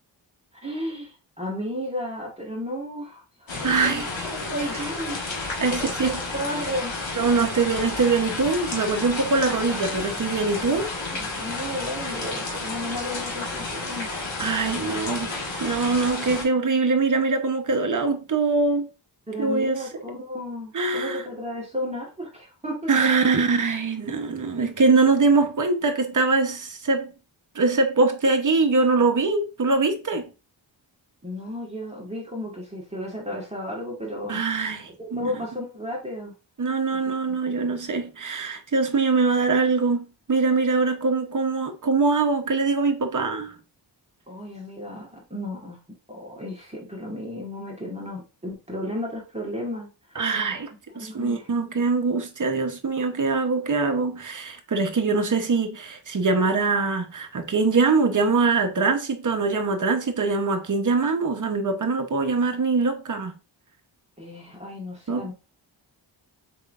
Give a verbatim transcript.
Amiga, pero no. Ay, es que sí. No, no estoy bien, estoy bien. ¿Y tú? Me golpeé un poco la rodilla, pero estoy bien. ¿Y tú? Ay, no, no, no, qué, qué horrible. Mira, mira cómo quedó el auto. ¿Qué pero voy a hacer? ¿Cómo? ¿Cómo te atravesó un árbol? Ay, no, no, es que no nos dimos cuenta que estaba ese, ese poste allí. Yo no lo vi. ¿Tú lo viste? No, yo vi como que si se hubiese atravesado algo, pero Ay, todo no. pasó muy rápido. No, no, no, no, yo no sé. Dios mío, me va a dar algo. Mira, mira, ahora cómo, cómo, cómo hago. ¿Qué le digo a mi papá? Oye, amiga, no, hoy siempre lo mismo, metiéndonos en problema tras problema. Ay, Dios mío, qué angustia, Dios mío, ¿qué hago? ¿Qué hago? Pero es que yo no sé si, si llamar a, ¿a quién llamo? ¿Llamo al tránsito? ¿No llamo a tránsito? ¿Llamo a quién llamamos? A mi papá no lo puedo llamar ni loca. Eh, ay, no sé, ¿No?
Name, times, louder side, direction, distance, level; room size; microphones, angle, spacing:
voice 1, 0.6-5.2 5.7-7.0 11.1-14.1 14.8-15.0 19.3-23.1 31.2-34.4 35.0-36.3 44.3-45.8 46.1-50.5 50.9-51.4 64.2-65.3, left 1 dB, 15° right, 1.5 m, -33 dB
sound 1, 3.5-16.4, left 3 dB, 75° left, 1.7 m, -31 dB
voice 2, 3.6-4.1 5.6-6.2 7.2-10.9 14.4-15.3 15.6-18.9 19.4-19.8 20.7-21.2 22.9-27.1 27.5-30.3 34.3-35.4 36.6-43.5 50.2-63.3 65.1-65.3, right 4 dB, 40° right, 0.9 m, -23 dB
4.6 x 3.6 x 2.5 m
cardioid pair, 70°, 46 cm